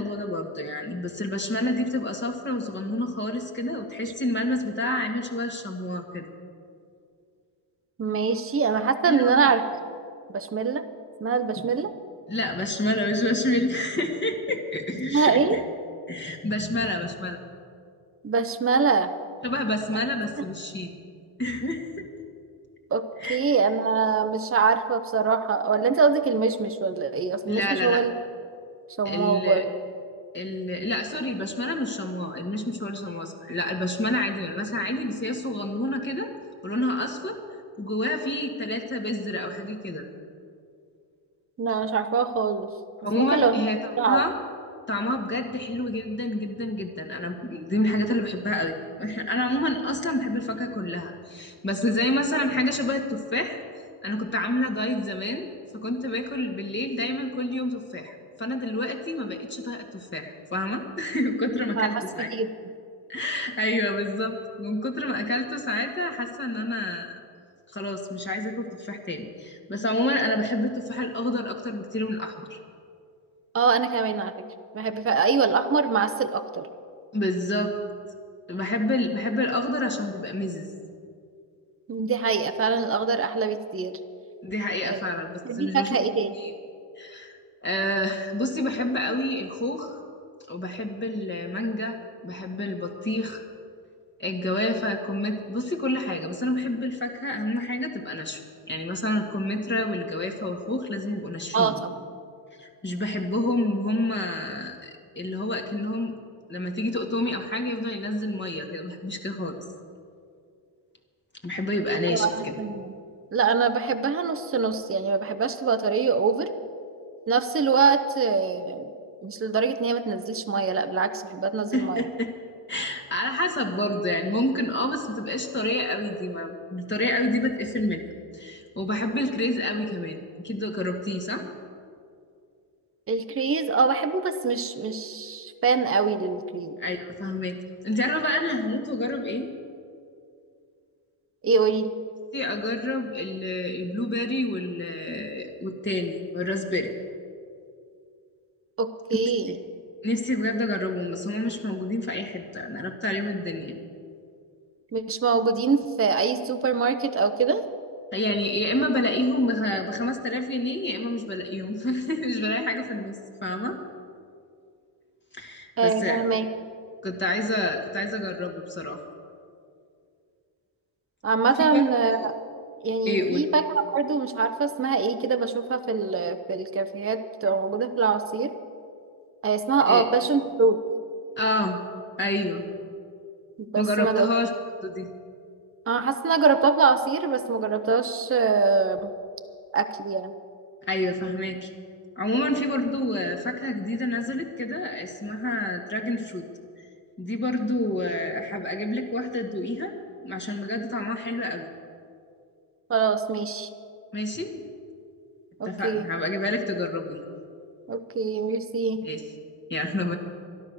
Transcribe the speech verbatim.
هو ده برضه يعني، بس البشاميل دي بتبقى صفرة وصغنونة خالص كده، وتحسي الملمس بتاعها عامل شبه الشموع كده. ماشي، انا حاسه ان حلوة انا جدا. عارفه. بشمله. اسمها البشمله. لا بشملة مش بشمل. اسمها ايه؟ بشملة بشملة. بشمله. شبه بسملة بس بالشين. اوكي، انا مش عارفه بصراحه، ولا انت قصدك المشمش ولا ايه؟ اصل لا المشمش لا لا. هو الشموع ال برضه. ال لا سوري، البشملة مش شمواء، المش مش هو اللي شمواء صح، لا البشملة عادي ملمسها عادي، بس هي صغنونة كده ولونها أصفر، وجواها فيه تلاتة بذر أو حاجة كده. لا مش عارفاها خالص، بس ممكن عموما لو هي هي اعرف. طعمها، طعمها بجد حلو جدا جدا جدا، انا دي من الحاجات اللي بحبها قوي. انا عموما اصلا بحب الفاكهه كلها، بس زي مثلا حاجه شبه التفاح. انا كنت عامله دايت زمان، فكنت باكل بالليل دايما كل يوم تفاح، فانا دلوقتي ما بقتش طايقه التفاح، فاهمه؟ من كتر ما اكلته حاسه ساعات. كده. ايوه بالظبط، من كتر ما اكلته ساعتها حاسه ان انا خلاص مش عايزه اكل تفاح تاني. بس عموما انا بحب التفاح الاخضر اكتر بكتير من الاحمر. اه انا كمان على فكره بحب ف... ايوه الاحمر معسل اكتر. بالظبط. بحب ال... بحب الاخضر عشان بيبقى مزز. دي حقيقه فعلا، الاخضر احلى بكتير. دي حقيقة آه، فعلا بس بتحبي مش فاكهه بشوفه ايه تاني؟ كتير. أه بصي بحب قوي الخوخ، وبحب المانجا، بحب البطيخ، الجوافة، الكمثرى، بصي كل حاجة، بس أنا بحب الفاكهة أهم حاجة تبقى ناشفة، يعني مثلا الكمثرى والجوافة والخوخ لازم يبقوا اه ناشفين. طبعا. مش بحبهم هم اللي هو أكنهم لما تيجي تقطمي أو حاجة يفضل ينزل مية كده، مبحبش كده خالص، بحبه يبقى ايوه ناشف انا كده. كمان. لا انا بحبها نص نص، يعني ما بحبهاش تبقى طريه اوفر. في نفس الوقت آه، مش لدرجه ان هي ما تنزلش ميه، لا بالعكس بحبها تنزل ميه. على حسب برضه يعني، ممكن اه بس متبقاش طريقة قوي دي، ما الطريقة قوي دي بتقفل منها. وبحب الكريز قوي كمان، اكيد جربتيه صح؟ الكريز اه بحبه، بس مش مش فان قوي للكريز. ايوه فهماكي. انت عارفة بقى انا هموت واجرب ايه؟ ايه قولي. نفسي اجرب ال- البلو بيري وال والتاني والراسبيري. نفسي، اوكي. نفسي بجد اجربهم، بس هما مش موجودين في اي حتة، انا قربت عليهم الدنيا. مش موجودين في اي سوبر ماركت او كده؟ يعني يا اما بلاقيهم بخ... بخمس تلاف جنيه، يا اما مش بلاقيهم. مش بلاقي حاجة في النص، فاهمة؟ بس آه فاهمك. كنت عايزة كنت عايزة اجربه بصراحة. عامة في برضه. آه، يعني ايه في قولي. فاكهة برضو مش عارفة اسمها ايه كده، بشوفها في ال في الكافيهات بتبقى موجودة في العصير. آه اسمها اه ايه. باشن فروت. اه. ايوه. ما بس ما جربتهاش دقتهاش. برضه دي. اه حاسة ان انا جربتها في العصير، بس ما جربتهاش آه اكل يعني. ايوه فهماكي. عموما في برضو فاكهة جديدة نزلت كده اسمها دراجون فروت، دي برضو هبقى اجيب لك واحدة تدوقيها، عشان بجد طعمها حلو قوي. خلاص ماشي. ماشي. اوكي. اتفقنا، هبقى اجيبها لك تجربيها. اوكي ميرسي. ماشي. يلا باي.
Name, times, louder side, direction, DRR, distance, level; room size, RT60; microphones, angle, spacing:
voice 1, 0.0-6.3 9.1-9.3 12.3-15.6 16.1-17.4 19.4-20.9 21.4-22.1 23.2-23.4 27.5-28.0 29.0-29.6 30.3-36.3 36.6-37.4 37.8-40.0 43.0-44.4 44.9-53.6 54.0-55.5 55.7-62.3 63.1-67.2 67.7-72.6 77.1-77.7 78.5-80.7 84.4-86.0 86.3-86.5 87.0-90.0 90.5-92.0 92.2-93.4 94.2-98.4 98.7-101.8 102.6-106.2 106.5-109.6 111.4-112.6 121.7-122.3 122.7-128.0 128.3-130.2 130.4-131.4 136.8-137.6 137.8-139.5 142.3-146.9 150.0-153.8 158.1-163.2 163.4-163.8 165.3-166.2 167.0-169.0 171.6-171.8 172.1-172.3 173.1-173.4 179.9-180.0 181.4-181.8 182.2-182.6 183.8-184.5 184.8-185.1 190.9-191.7 192.2-196.4 197.2-199.9 200.2-201.7 204.1-204.6 205.7-207.2 209.0-209.2 209.7-210.2, left 1 dB, 25° left, 2 dB, 1.8 m, -28 dB
voice 2, 8.0-9.6 10.3-10.8 11.2-11.9 15.1-15.6 18.2-19.1 22.9-23.0 23.3-28.1 29.0-29.6 41.6-42.7 43.2-43.6 44.0-44.2 61.8-62.5 73.5-74.3 74.7-76.7 81.9-84.0 84.8-85.0 85.4-86.3 101.5-101.9 112.1-112.9 113.3-116.5 117.3-118.9 119.2-122.1 133.1-136.8 141.4-141.9 148.8-149.6 154.9-157.6 165.8-166.5 171.2-172.3 172.8-178.5 179.4-180.8 183.7-184.3 185.9-189.1 189.7-190.3 202.9-203.7 205.6-206.1 207.9-209.0, right 5 dB, 30° right, 10 dB, 0.9 m, -23 dB
12.0 x 12.0 x 6.4 m, 2.3 s
cardioid pair, 85°, 47 cm